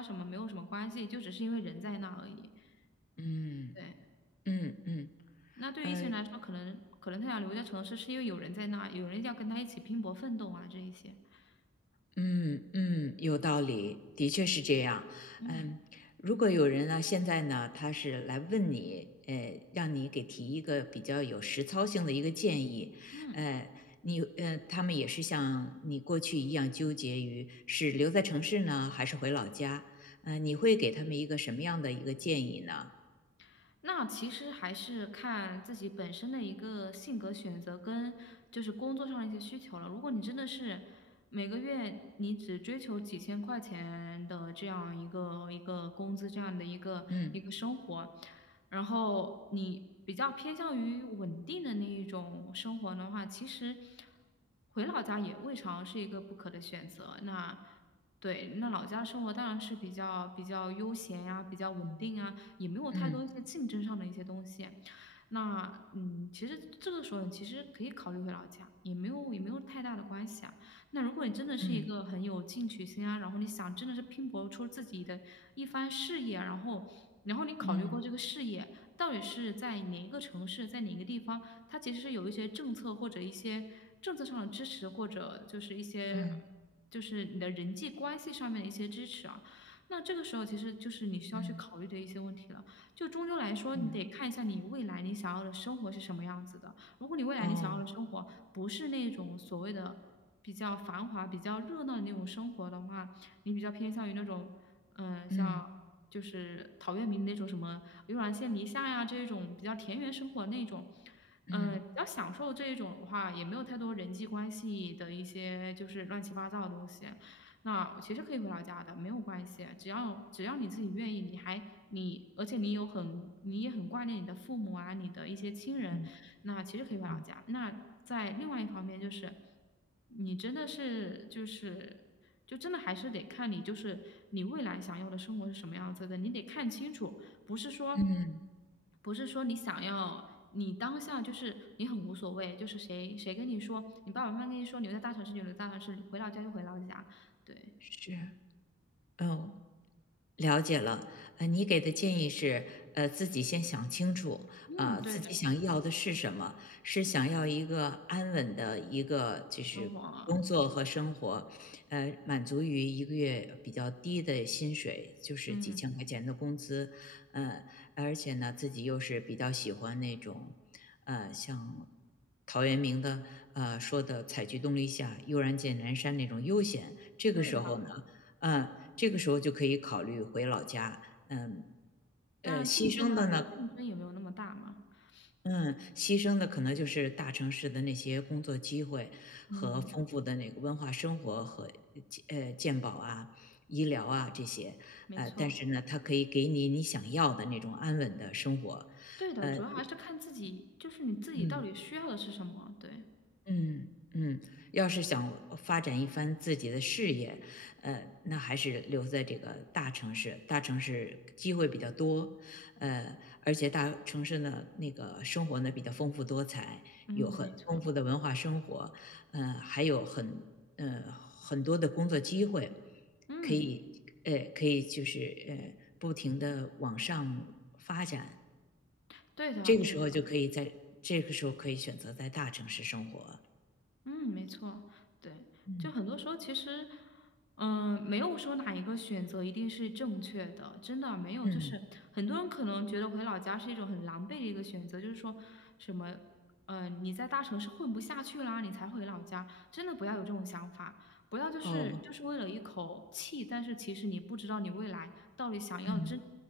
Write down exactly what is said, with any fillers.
什么没有什么关系，就只是因为人在那而已。嗯对，嗯嗯那对于一些人来说，可能可能他想留在城市，是因为有人在那，有人要跟他一起拼搏奋斗啊，这一些。嗯嗯，有道理，的确是这样。嗯，如果有人呢，现在呢，他是来问你，呃，让你给提一个比较有实操性的一个建议，呃，你呃，他们也是像你过去一样纠结于是留在城市呢，还是回老家？呃，你会给他们一个什么样的一个建议呢？那其实还是看自己本身的一个性格选择跟就是工作上的一些需求了。如果你真的是每个月你只追求几千块钱的这样一个一个工资，这样的一个一个嗯生活，然后你比较偏向于稳定的那一种生活的话，其实回老家也未尝是一个不可的选择。那对，那老家生活当然是比较比较悠闲呀，比较稳定啊，也没有太多一些嗯竞争上的一些东西。那嗯，其实这个时候你其实可以考虑回老家，也没有也没有太大的关系啊。那如果你真的是一嗯个很有进取心啊，然后你想真的是拼搏出自己的一番事业，然后然后你考虑过这个嗯事业到底是在哪一个城市，在哪个地方，它其实是有一些政策或者一些政策上的支持，或者就是一些嗯就是你的人际关系上面的一些支持啊。那这个时候其实就是你需要去考虑的一些问题了。就终究来说，你得嗯，看一下你未来你想要的生活是什么样子的。如果你未来你想要的哦，生活不是那种所谓的比较繁华、比较热闹的那种生活的话，你比较偏向于那种，嗯，像嗯就是陶渊明那种什么“悠然见篱下”呀，这一种比较田园生活那种，嗯，比嗯较享受这一种的话，也没有太多人际关系的一些就是乱七八糟的东西。那其实可以回老家的，没有关系，只要只要你自己愿意，你还你而且你有很你也很挂念你的父母啊，你的一些亲人，嗯那其实可以回老嗯家。那在另外一方面就是，你真的是就是就真的还是得看你就是你未来想要的生活是什么样子的，你得看清楚，不是说嗯不是说你想要你当下就是你很无所谓，就是谁谁跟你说，你爸爸妈妈跟你说你留在大城市就留在大城市，回老家就回老家，对。是，哦。了解了，呃，你给的建议是，呃，自己先想清楚，嗯，呃，自己对对对，想要的是什么？是想要一个安稳的一个就是生活啊，工作和生活，呃，满足于一个月比较低的薪水，就是几千嗯，块钱的工资，呃，而且呢，自己又是比较喜欢那种，呃，像陶渊明的呃说的“采菊东篱下，悠然见南山”那种悠闲，这个对的，时候呢，嗯，这个时候就可以考虑回老家，嗯，呃，当然牺竞争啊，对，牲的呢，竞争也没有那么大嘛，嗯，牺牲的可能就是大城市的那些工作机会和丰嗯，富的那个文化生活和呃健保啊、医疗啊这些，呃，但没错。是呢，它可以给你你想要的那种安稳的生活，对的，呃，主要还是看自己，就是你自己到底嗯。需要的是什么，对。嗯嗯，要是想发展一番自己的事业，呃，那还是留在这个大城市。大城市机会比较多，呃，而且大城市呢，那个生活呢比较丰富多彩，有嗯，很丰没错。富的文化生活，呃，还有很呃很多的工作机会，可嗯。以呃可以就是呃不停的往上发展。对的对的。这个时候就可以在这个时候可以选择在大城市生活。嗯，没错，对。就很多时候其实，嗯，没有说哪一个选择一定是正确的，真的没有。就是嗯很多人可能觉得回老家是一种很狼狈的一个选择，就是说什么，呃，你在大城市混不下去啦，你才回老家。真的不要有这种想法，不要就是就哦，是为了一口气，但是其实你不知道你未来到底想要真嗯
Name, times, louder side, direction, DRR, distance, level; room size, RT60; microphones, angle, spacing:
voice 1, 0.0-2.5 3.7-3.9 5.6-11.4 15.4-15.6 23.1-23.4 33.4-41.0 41.3-49.8 50.1-54.1 54.7-57.7 58.2-86.3 86.9-100.0 100.4-104.5 104.9-105.7 106.1-121.6 121.9-127.7 128.1-129.3 130.1-131.9 132.5-138.0 139.0-140.2 140.5-147.7 154.7-155.3 159.7-160.3 165.5-165.8 177.4-177.7 182.4-185.3 189.5-189.9 195.1-195.5 199.2-203.0 217.1-217.8 223.3-223.7 229.1-229.9 234.0-235.4 235.8-237.3 237.6-241.8 242.1-246.2 246.7-256.2, left 2 dB, 65° left, 10 dB, 1.7 m, -39 dB
voice 2, 3.2-3.7 4.5-5.1 5.8-6.1 12.2-15.8 16.2-23.7 24.0-32.9 47.1-47.4 62.9-63.2 71.6-71.9 77.6-78.0 86.1-86.4 91.3-91.6 93.7-94.0 97.4-97.8 105.3-105.6 111.5-111.8 125.9-126.1 127.1-127.2 137.9-138.4 147.8-148.3 149.2-149.6 150.4-159.9 160.3-171.9 172.5-178.0 178.4-178.7 179.0-181.0 181.3-181.6 182.4-183.4 185.4-199.6 201.4-201.6 203.5-203.9 204.1-204.5 204.7-220.4 220.8-222.7 223.4-223.8 224.2-225.7 226.0-227.5 227.8-228.3 229.6-230.7 231.0-233.4 235.7-235.9 241.4-241.7 251.6-252.0 255.9-256.2, left 3 dB, 45° left, 14 dB, 1.0 m, -34 dB
29.5 x 19.0 x 7.4 m, 1.2 s
head